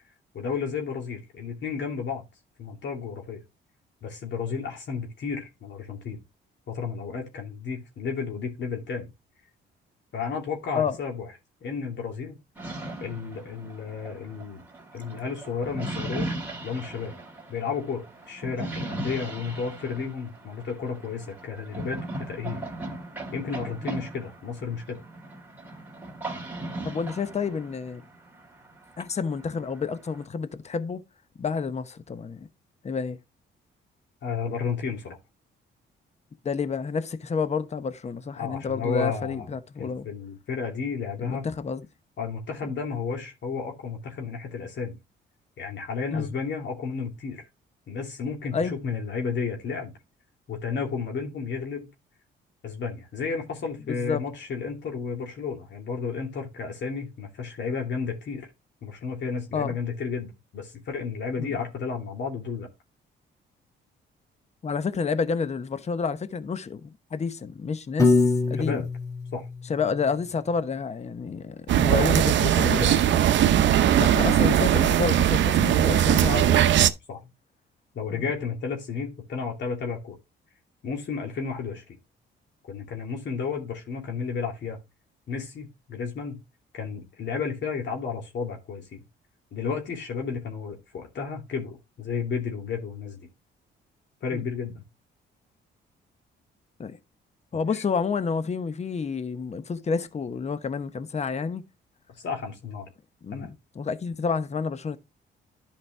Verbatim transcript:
ودولة زي البرازيل، الاتنين جنب بعض في المنطقة الجغرافية، بس البرازيل أحسن بكتير من الأرجنتين. فترة من الأوقات كانت دي في ليفل ودي في ليفل تاني. فأنا أتوقع اه لسبب واحد، إن البرازيل ال ال ال العيال الصغيرة من الصغيرين اللي هم الشباب بيلعبوا كورة في الشارع في الأندية، ومتوفر ليهم مناطق كورة كويسة كتدريبات وكتأهيل. يمكن الأرجنتين مش كده، مصر مش كده. طب وانت شايف طيب ان احسن منتخب او اكتر منتخب انت بتحبه بعد مصر طبعا يعني يبقى ايه؟ آه الأرجنتين بصراحة. ده ليه بقى نفس السبب برضه بتاع برشلونة صح ان اه انت عشان برضه هو ده فريق بتاع الطفولة. الف- الفرقة دي لعبها. المنتخب قصدي. آه، المنتخب ده ما هوش هو أقوى منتخب من ناحية الأسامي. يعني حاليا امم أسبانيا أقوى منه بكتير. بس ممكن ايوه تشوف من اللعيبة ديت لعب وتناغم ما بينهم يغلب اسبانيا، زي ما حصل في بالظبط. ماتش الانتر وبرشلونه. يعني برضه الانتر كاسامي ما فيهاش لعيبه جامده كتير، برشلونه فيها ناس لعيبه اه جامده كتير جدا، بس الفرق ان اللعيبه دي مم. عارفه تلعب مع بعض ودول لا. وعلى فكرة اللعيبة الجامدة دول في برشلونة دول على فكرة نشئوا حديثا مش ناس قديمة. شباب. صح. شباب ده قصدي يعتبر يعني صغيرين جدا. يعني اصلا زي برشلونة ومثلا الناس الكبيرة مثلا بتوع ريال. صح. لو رجعت من ثلاث سنين كنت انا وقتها بتابع كوره موسم ألفين وواحد وعشرين. كنا كان الموسم دوت برشلونه كان مين اللي بيلعب فيها؟ ميسي، جريزمان. كان اللعيبه اللي فيها يتعدوا على الصوابع كويسين. دلوقتي الشباب اللي كانوا في وقتها كبروا زي بيدري وجافي والناس دي، فرق مم. كبير جدا. طيب هو بص ماشي. هو عموما هو في في المفروض كلاسيكو اللي هو كمان كام ساعة يعني. الساعة خمسة النهاردة. م- تمام. واكيد انت طبعا تتمنى برشلونة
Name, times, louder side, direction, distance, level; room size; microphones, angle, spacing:
voice 1, 0.3-2.2 2.6-3.4 4.0-6.2 6.7-9.1 10.1-11.3 11.6-12.4 13.0-14.6 14.9-17.2 17.5-22.7 23.3-25.0 34.2-35.2 38.4-39.5 39.8-41.5 42.2-44.9 45.6-47.4 47.9-49.9 50.5-51.9 52.6-58.5 58.8-62.7 68.5-68.9 69.3-69.4 72.4-73.1 77.1-77.2 77.9-80.2 80.8-81.8 82.7-84.8 85.3-86.4 86.7-89.0 89.5-93.2 94.2-94.8 97.7-97.8 102.2-102.9 103.3-103.5, left 5 dB, 65° left, 2.7 m, -32 dB
sound 1, 12.6-30.3, right 2 dB, 10° right, 2.2 m, -38 dB
voice 2, 26.8-28.0 29.0-31.0 31.4-32.5 32.8-33.2 36.4-40.1 41.2-41.9 46.1-46.3 48.5-48.8 53.9-54.2 59.5-59.8 61.4-61.5 64.6-68.2 68.5-68.8 69.7-72.8 74.0-76.8 78.1-78.2 94.3-94.4 96.8-97.0 97.5-101.6 103.2-105.0, left 5 dB, 35° left, 0.9 m, -29 dB
Piano, 68.0-70.2, left 3 dB, 15° left, 2.2 m, -24 dB
sound 2, 71.7-76.9, right 11 dB, 70° right, 0.7 m, -20 dB
11.0 x 5.2 x 3.3 m
cardioid pair, 90°, 20 cm